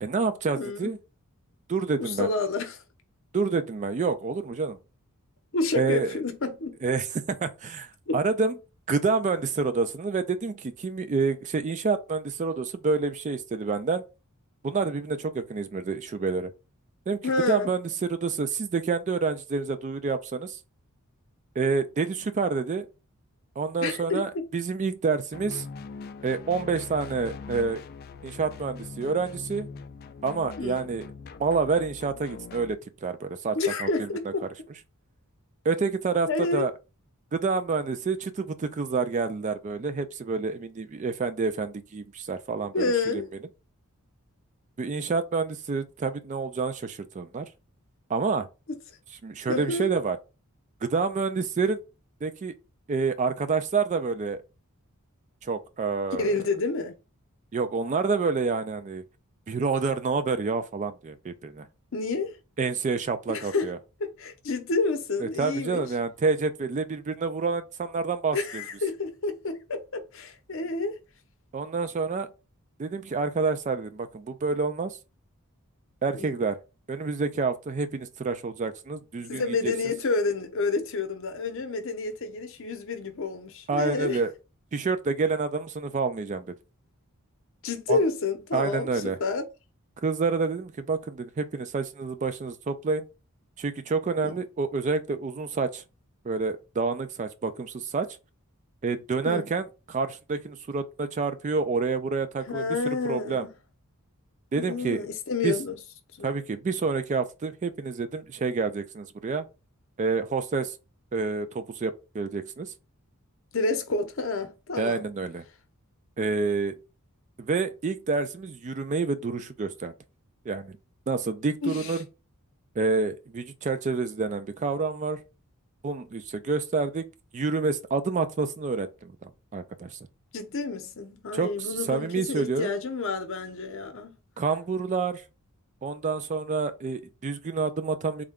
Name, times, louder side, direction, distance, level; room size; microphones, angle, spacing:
voice 1, 0.0-1.0 1.7-2.3 3.3-4.8 5.8-6.2 6.8-8.5 8.9-14.0 14.6-16.5 17.1-20.6 21.6-22.9 23.6-25.6 26.2-27.8 28.2-29.7 30.2-31.0 31.4-34.1 35.6-36.7 37.3-42.7 43.1-43.2 44.8-47.5 48.1-48.5 49.2-50.2 50.8-51.8 52.2-52.5 52.9-54.4 55.4-56.3 57.5-59.0 59.5-61.7 62.6-63.8 65.2-68.6 71.5-72.3 72.8-75.0 76.0-76.6 76.9-79.7 83.7-84.3 84.7-86.5 87.9-88.0 88.5-89.2 90.0-93.1 93.6-95.8 96.3-98.1 98.8-102.6 103.1-103.5 104.5-105.0 105.4-105.5 106.2-109.5 110.0-110.7 111.1-112.7 114.8-115.4 116.2-116.8 117.4-119.9 120.5-120.7 121.1-122.0 122.8-125.2 125.8-127.0 127.3-130.0 131.3-132.7 134.4-135.2 135.8-138.2, right 4 dB, 35° right, 0.3 m, -28 dB
voice 2, 0.5-0.9 2.0-2.8 5.5-6.7 8.1-8.2 17.2-17.7 23.8-24.2 30.6-30.9 33.5-34.4 36.3-36.6 42.7-43.3 49.5-49.9 56.1-56.9 61.9-62.3 63.3-63.7 64.0-65.8 68.3-71.0 76.1-76.3 79.3-84.2 87.6-89.4 94.2-94.3 99.2-99.5 102.5-103.5 104.5-105.8 106.2-106.3 113.5-115.0 121.6-122.0 130.3-134.1, left 3 dB, 60° left, 0.7 m, -29 dB
sound 1, 25.3-32.7, left 5 dB, 45° left, 0.3 m, -42 dB
3.6 x 2.2 x 3.6 m
head